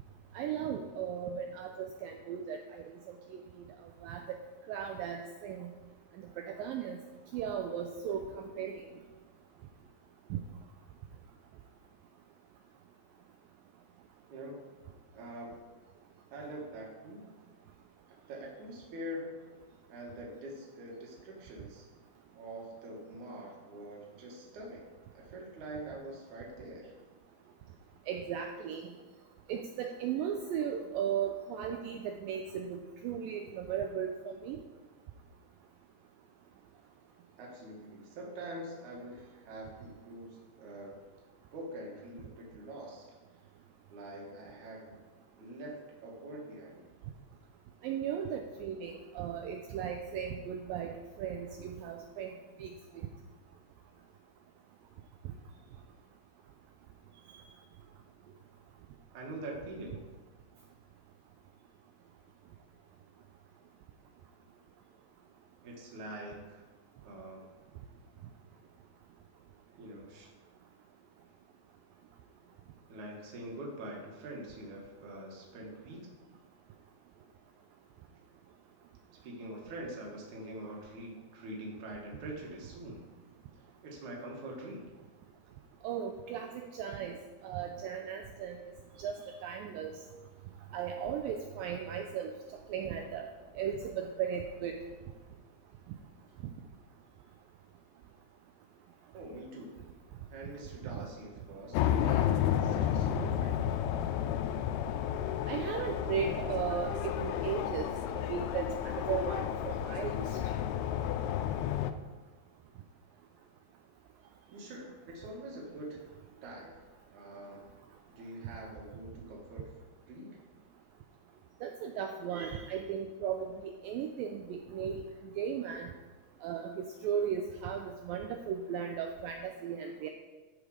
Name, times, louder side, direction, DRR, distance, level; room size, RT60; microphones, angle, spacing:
voice 1, 0.3-2.6 3.1-3.2 4.0-4.4 4.7-5.7 6.4-7.0 7.3-8.8 10.3-10.4 28.1-28.9 29.5-34.6 47.8-52.3 52.6-52.7 85.8-87.2 87.4-88.6 89.0-89.1 89.4-90.0 90.7-92.3 92.7-93.3 93.6-94.8 100.9-101.1 105.5-107.9 108.1-110.2 121.6-125.0 125.4-125.9 126.4-130.1, right 8 dB, 80° right, 5 dB, 2.1 m, -36 dB
voice 2, 14.3-14.7 15.1-15.7 16.3-17.4 18.3-19.4 19.9-21.9 22.3-26.9 37.4-41.1 41.5-43.1 43.9-45.0 45.4-46.8 59.1-60.1 65.6-66.6 67.0-67.4 69.8-70.3 72.9-76.1 79.2-83.1 83.8-84.9 99.1-99.8 100.3-103.6 114.5-116.0 116.4-116.8 117.1-117.8 118.1-119.7 120.1-120.4, right 1 dB, 55° right, -2 dB, 2.8 m, -45 dB
London Underground Train Interior A, 101.7-111.9, left 10 dB, 85° left, 2.5 m, -32 dB
12.5 x 5.1 x 4.9 m, 1.3 s
omnidirectional pair, 4.4 m